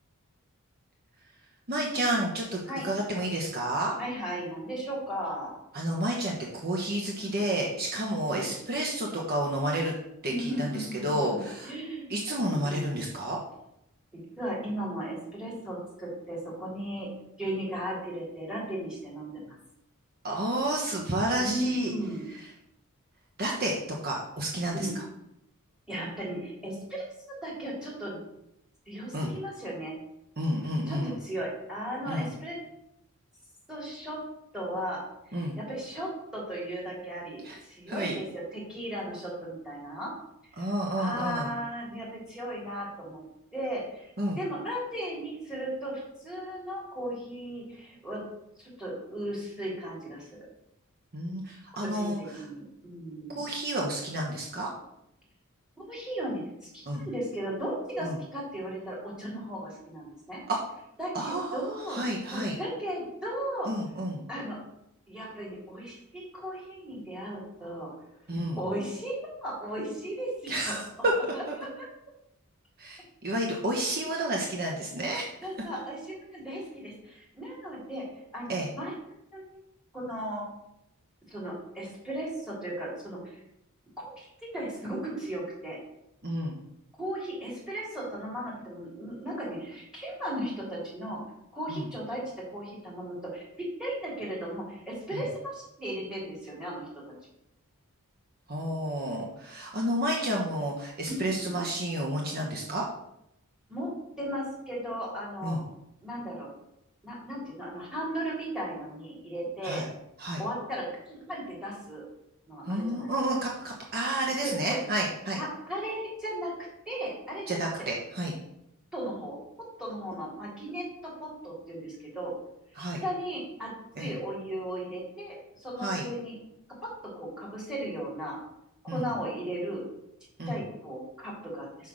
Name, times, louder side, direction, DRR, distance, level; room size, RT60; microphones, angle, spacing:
voice 1, 1.7-3.9 5.7-9.9 10.2-11.7 12.1-13.4 20.2-21.9 22.4-22.5 23.4-23.8 24.0-25.0 29.1-29.3 30.4-31.2 32.0-32.3 35.3-35.6 37.4-37.6 37.9-38.1 40.6-41.5 44.2-44.4 51.1-52.4 53.3-54.7 56.9-57.0 58.0-58.2 60.5-60.6 61.1-61.6 61.9-62.6 63.6-64.2 68.3-68.6 70.5-71.1 71.5-71.6 72.8-75.3 78.5-78.7 86.2-86.6 91.7-91.9 95.1-95.2 98.5-102.8 105.4-105.6 109.6-109.8 110.2-110.4 112.6-115.4 117.5-118.3 122.7-123.0 124.0-124.1 125.8-126.1 128.9-129.1 130.4-130.6, right 1 dB, 45° right, -1 dB, 1.2 m, -30 dB
voice 2, 4.0-5.5 7.1-7.7 8.3-8.5 10.3-13.0 14.1-17.1 17.4-19.5 21.3-22.2 24.7-25.0 25.9-27.0 27.4-28.2 28.9-29.9 30.9-32.6 33.7-34.2 34.5-35.0 35.3-40.1 40.5-40.7 40.9-43.2 43.5-48.2 48.8-50.3 51.8-53.4 55.8-60.4 61.0-62.0 62.3-63.7 64.3-64.6 65.1-67.9 68.6-70.7 71.3-71.9 75.4-78.1 78.3-78.9 79.3-79.4 79.9-80.4 81.3-83.4 84.2-84.3 84.5-85.8 87.0-91.2 91.5-96.9 101.1-101.6 103.7-103.9 104.2-105.6 106.0-106.5 107.0-109.8 110.4-112.0 112.5-113.1 114.4-114.8 115.4-116.5 116.9-117.7 118.9-119.4 119.8-122.3 123.0-126.4 126.8-126.9 127.1-128.4 128.8-129.8 130.5-131.9, right 1 dB, 5° right, -5 dB, 3.3 m, -36 dB
5.7 x 5.6 x 6.4 m, 0.81 s
head